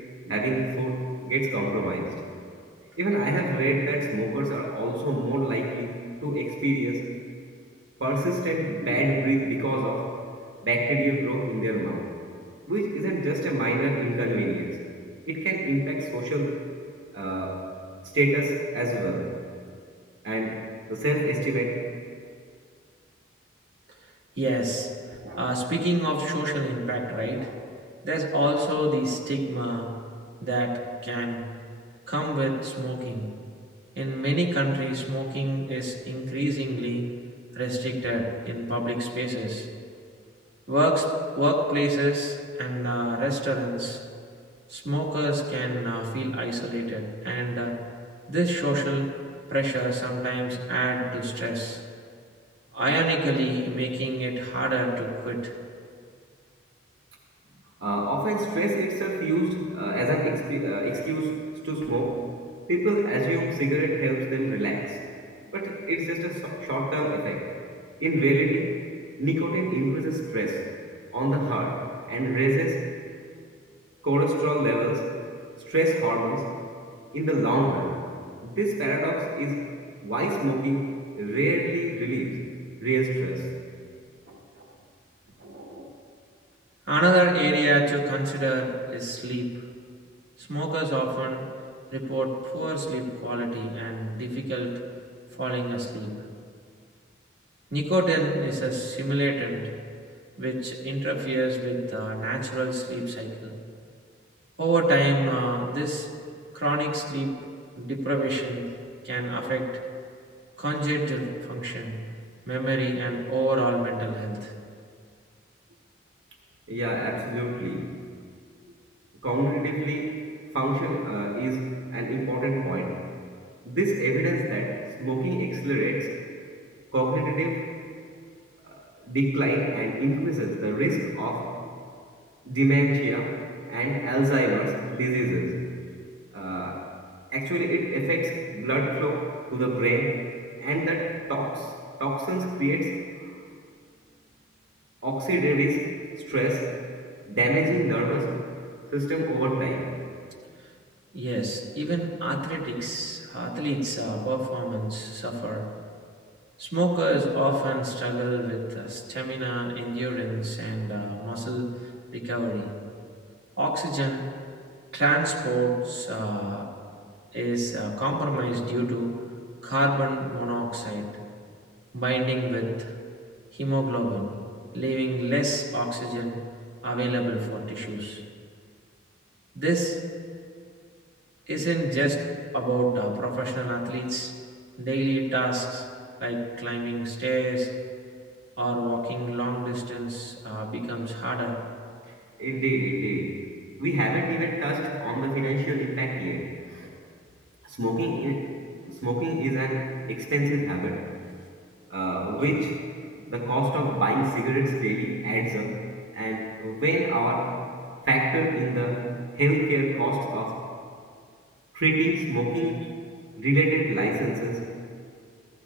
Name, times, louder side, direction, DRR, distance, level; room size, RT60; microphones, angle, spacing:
voice 1, 0.3-2.1 3.0-5.9 6.2-7.1 8.0-10.1 10.6-12.1 12.7-14.8 15.3-16.6 17.1-17.6 18.1-19.3 20.2-20.6 20.9-21.8 25.2-25.4 27.4-27.5 57.8-62.2 62.7-65.0 65.5-67.4 68.0-68.7 69.2-70.6 71.1-71.8 72.1-72.8 74.0-75.1 75.7-76.5 77.1-78.0 78.4-79.6 80.0-82.4 82.8-83.5 84.3-84.6 85.4-85.9 116.7-117.9 119.2-120.3 120.5-123.0 123.6-126.1 126.9-127.6 128.6-128.8 129.0-131.5 132.4-133.3 133.7-135.6 136.3-136.8 137.3-140.2 140.6-141.7 142.0-142.9 143.2-143.3 145.0-145.9 146.2-146.7 147.2-148.3 148.9-149.9 192.4-193.4 193.8-196.9 197.6-198.5 198.8-201.0 201.9-202.7 203.3-205.7 206.1-207.5 208.0-209.1 209.3-210.6 211.7-212.9 213.4-214.7, right 1 dB, 90° right, -2 dB, 1.3 m, -26 dB
voice 2, 24.4-24.9 25.4-27.4 28.0-29.9 30.4-31.4 32.1-33.3 34.0-37.1 37.6-39.7 40.7-41.1 41.4-44.0 44.7-47.8 48.3-49.1 49.5-51.8 52.7-55.5 86.9-89.6 90.4-91.5 91.9-94.8 95.4-96.2 97.7-99.7 100.4-103.5 104.6-106.1 106.5-107.3 107.8-108.7 109.0-109.7 110.6-112.0 112.5-114.5 151.1-155.7 156.6-161.7 162.1-162.7 163.6-164.2 164.9-166.7 167.3-169.1 169.6-171.1 171.9-172.9 173.6-174.3 174.7-176.4 176.8-178.2 179.5-180.0 181.5-182.2 182.5-184.3 184.8-185.9 186.2-187.7 188.6-191.6, right 1 dB, 65° right, -3 dB, 1.8 m, -27 dB
16.0 x 14.0 x 2.5 m, 2.1 s
head